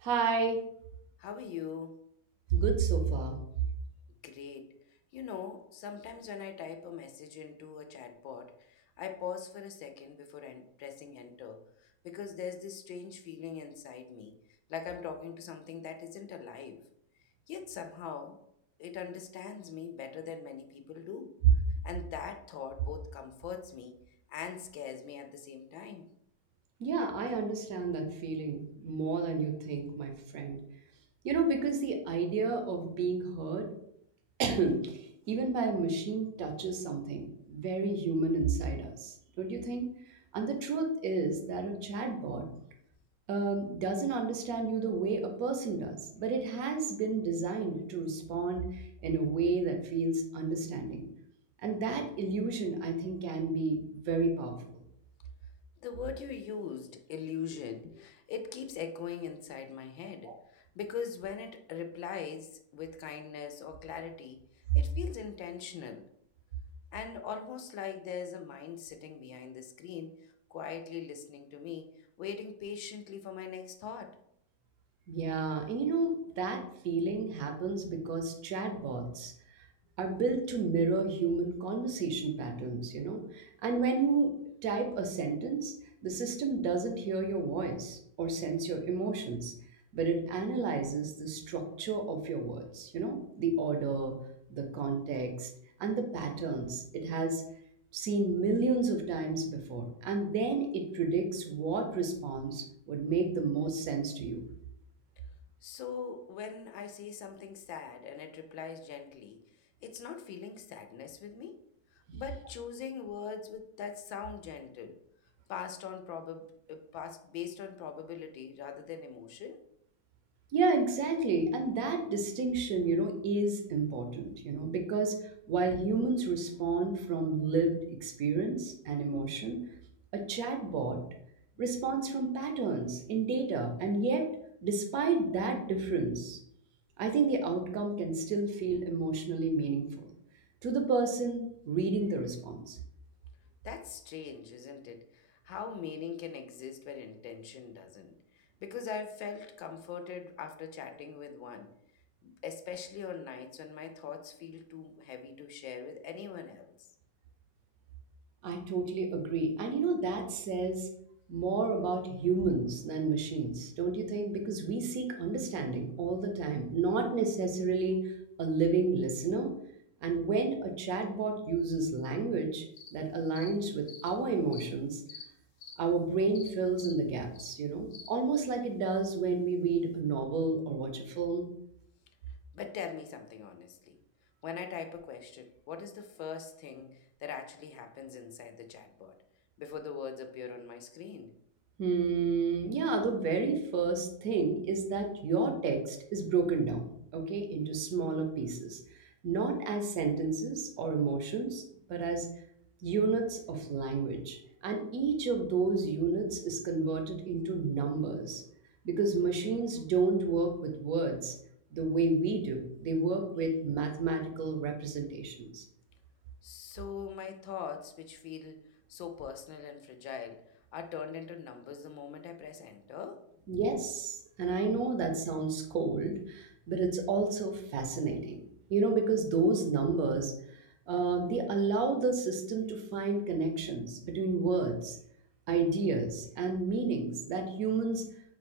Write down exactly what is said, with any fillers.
Hi, How are you? good so far. Great. You know, sometimes when I type a message into a chatbot, I pause for a second before en- pressing enter because there's this strange feeling inside me, like I'm talking to something that isn't alive. Yet somehow it understands me better than many people do. And that thought both comforts me and scares me at the same time. Yeah, I understand that feeling more than you think, my friend. You know, because the idea of being heard, even by a machine, touches something very human inside us, don't you think? And the truth is that a chatbot um, doesn't understand you the way a person does, but it has been designed to respond in a way that feels understanding. And that illusion, I think, can be very powerful. The word you used, illusion, it keeps echoing inside my head because when it replies with kindness or clarity, it feels intentional and almost like there's a mind sitting behind the screen, quietly listening to me, waiting patiently for my next thought. Yeah, and you know, that feeling happens because chatbots are built to mirror human conversation patterns, you know. And when you type a sentence, the system doesn't hear your voice or sense your emotions, but it analyzes the structure of your words, you know, the order, the context, and the patterns it has seen millions of times before. And then it predicts what response would make the most sense to you. So when I say something sad and it replies gently, it's not feeling sadness with me, but choosing words with that sound gentle, passed on probab- uh, passed based on probability rather than emotion. Yeah, exactly. And that distinction, you know, is important, you know, because while humans respond from lived experience and emotion, a chatbot responds from patterns in data. And yet, despite that difference, I think the outcome can still feel emotionally meaningful to the person reading the response. That's strange, isn't it? How meaning can exist where intention doesn't. Because I've felt comforted after chatting with one, especially on nights when my thoughts feel too heavy to share with anyone else. I totally agree. And you know, that says more about humans than machines, don't you think? Because we seek understanding all the time, not necessarily a living listener. And when a chatbot uses language that aligns with our emotions, our brain fills in the gaps, you know, almost like it does when we read a novel or watch a film. But tell me something honestly. When I type a question, what is the first thing that actually happens inside the chatbot before the words appear on my screen? Hmm, yeah, the very first thing is that your text is broken down, okay, into smaller pieces, not as sentences or emotions, but as units of language. And each of those units is converted into numbers because machines don't work with words the way we do, they work with mathematical representations. So my thoughts, which feel so personal and fragile, are turned into numbers the moment I press enter. Yes, and I know that sounds cold, but it's also fascinating. You know, because those numbers, uh, they allow the system to find connections between words, ideas, and meanings that humans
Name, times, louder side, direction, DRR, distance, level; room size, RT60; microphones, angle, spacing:
voice 1, 0.0-0.6 2.5-3.4 26.8-30.6 31.2-33.7 34.4-39.9 40.3-42.4 43.3-51.1 51.6-54.6 60.2-60.4 75.1-79.3 80.0-84.3 84.6-85.7 86.0-89.5 89.9-94.1 94.5-95.5 95.8-97.4 97.9-104.4 120.5-125.1 125.5-129.6 130.1-131.0 131.6-134.3 134.6-136.4 137.0-140.1 140.6-142.8 158.4-160.9 161.3-169.5 170.0-172.6 172.9-175.0 175.8-181.5 191.8-201.6 201.9-202.3 202.8-204.4 204.6-208.4 208.8-211.3 211.7-215.6 223.5-228.4 228.7-230.3 230.9-235.0 235.5-238.0, right 4 dB, 65° right, 5 dB, 0.9 m, -31 dB
voice 2, 1.2-2.1 4.2-4.7 5.1-14.3 14.7-16.8 17.5-18.4 18.8-21.3 21.8-23.9 24.3-26.1 55.8-64.4 64.7-66.1 66.9-70.2 70.5-71.9 72.2-74.1 105.6-111.6 112.1-115.0 115.5-119.6 143.6-151.7 152.2-156.7 182.5-184.0 184.4-189.1 189.6-191.3 216.4-218.6 218.9-220.4 220.7-223.3, left 7 dB, 85° left, 7 dB, 1.3 m, -42 dB
sound 1, 172.7-172.9 173.4-173.5 173.8-174.1 174.5-174.6 175.1-175.2 175.6-175.8 176.3-176.5 176.8-176.9 177.3-177.5 177.9-178.1, left 6 dB, 70° left, 1.4 m, -46 dB
4.6 x 2.1 x 4.2 m, 0.71 s
omnidirectional pair, 2.1 m